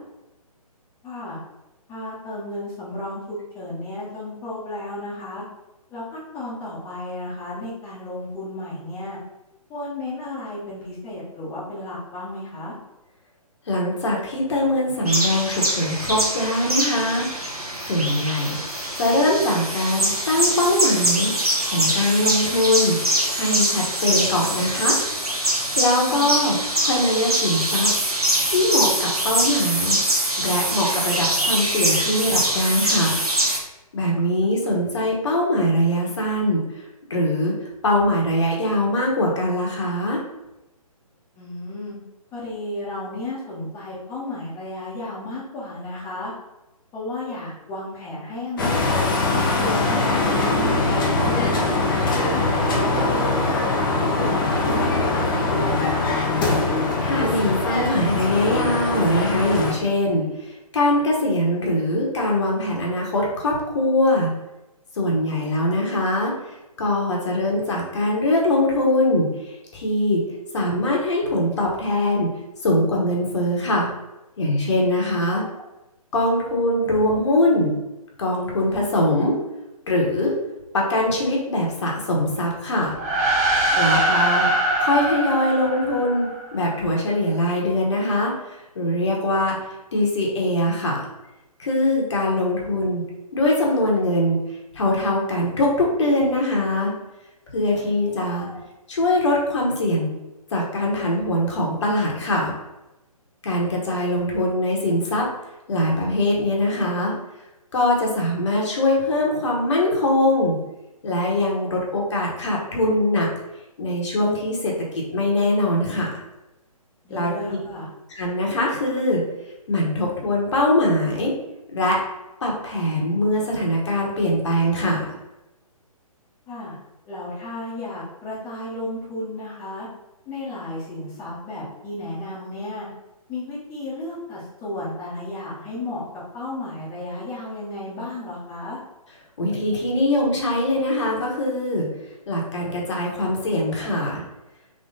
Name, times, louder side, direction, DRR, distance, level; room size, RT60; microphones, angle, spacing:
voice 1, 1.0-1.4 1.9-5.4 5.9-9.2 9.7-12.7 26.0-26.3 41.4-42.0 42.3-46.3 46.9-49.0 49.3-50.2 50.5-51.6 52.1-56.1 75.3-75.6 97.7-98.6 117.0-117.9 126.5-126.8 127.1-129.9 130.2-132.9 133.3-136.0 136.3-138.8, left 2 dB, 15° left, -8 dB, 1.1 m, -33 dB
voice 2, 13.7-17.3 17.9-18.6 19.0-21.3 21.6-25.0 25.8-26.6 26.8-27.9 28.4-30.0 30.4-33.2 33.9-36.6 37.1-40.2 57.0-64.3 64.9-66.3 66.8-70.2 70.5-72.3 72.6-73.9 74.4-75.4 76.1-77.8 78.2-79.3 79.9-80.3 80.7-82.9 83.7-89.6 89.9-91.0 91.6-93.0 93.3-94.4 94.7-96.9 97.5-98.5 98.9-100.1 100.5-102.5 103.4-105.2 105.7-107.1 107.7-110.6 111.0-113.3 113.8-116.1 117.1-117.3 118.1-119.2 119.7-121.3 121.7-122.0 122.4-125.0 139.4-141.9 142.3-144.2, left 1 dB, 50° left, -2 dB, 1.3 m, -22 dB
sound 1, 15.1-33.6, right 1 dB, 80° right, 1.1 m, -23 dB
sound 2, 48.6-59.7, left 2 dB, 35° left, 0.8 m, -22 dB
sound 3, 82.9-86.6, right 1 dB, 25° right, 0.8 m, -22 dB
3.9 x 3.3 x 4.0 m, 0.97 s
figure-of-eight pair, 135°, 19 cm